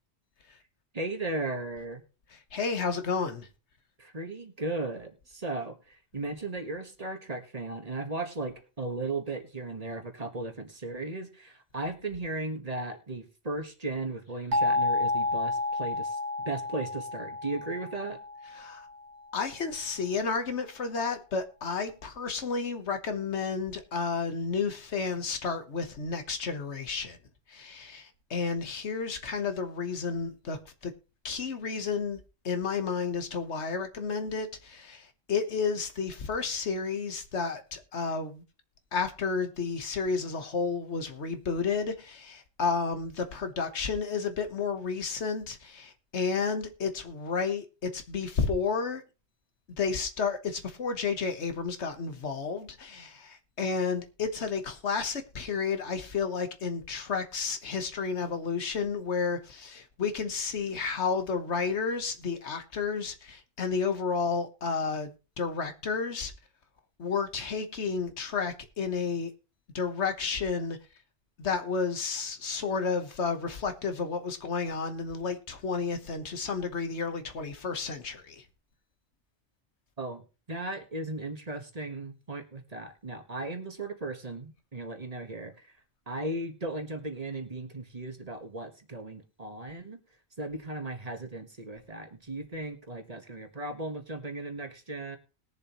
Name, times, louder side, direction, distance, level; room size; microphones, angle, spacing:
voice 1, 0.9-2.0 4.0-16.2 16.4-18.2 80.0-80.2 80.5-85.5 86.1-90.0 90.4-95.2, right 2 dB, 35° right, 1.5 m, -36 dB
voice 2, 2.3-3.5 18.5-18.9 19.3-27.2 27.5-30.6 30.8-30.9 31.2-32.2 32.4-38.4 38.9-49.0 49.8-65.1 65.4-66.3 67.0-69.3 69.7-70.8 71.4-78.4, left 5 dB, 80° left, 1.5 m, -31 dB
sound 1, 14.5-19.2, left 2 dB, 85° right, 2.0 m, -31 dB
20.5 x 6.9 x 3.1 m
omnidirectional pair, 1.1 m